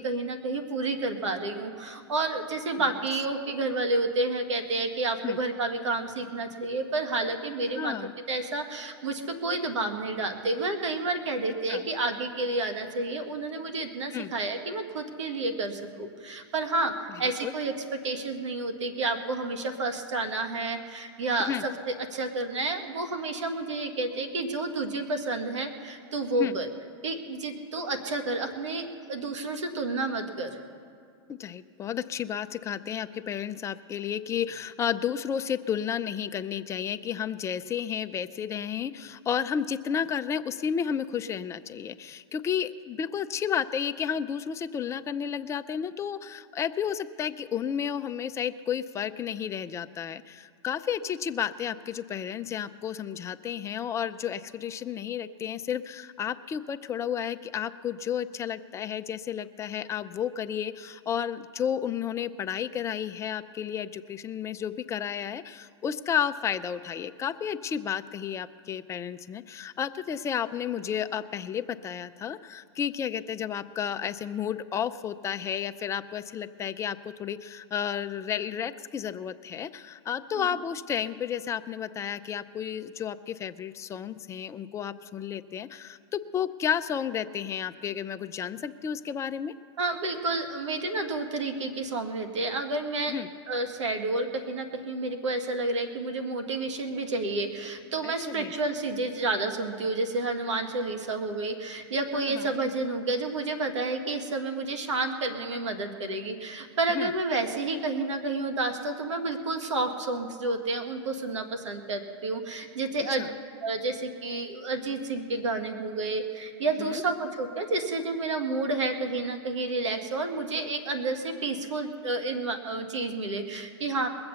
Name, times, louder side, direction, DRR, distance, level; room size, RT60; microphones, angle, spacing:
voice 1, 0.0-8.0 8.3-26.7 27.0-30.6 80.3-80.6 89.8-93.1 93.5-113.3 113.6-124.1, right 2 dB, 90° right, 5 dB, 1.7 m, -30 dB
voice 2, 7.8-8.1 11.7-11.9 14.1-14.3 17.4-17.5 21.4-21.6 26.4-26.6 31.3-89.5 93.1-93.3 98.0-98.5 102.1-102.6 106.9-107.1 113.2-113.3 116.8-116.9, left 8 dB, 20° left, 10 dB, 0.4 m, -32 dB
21.0 x 7.8 x 6.9 m, 2.3 s
hypercardioid pair, 125°, 15 cm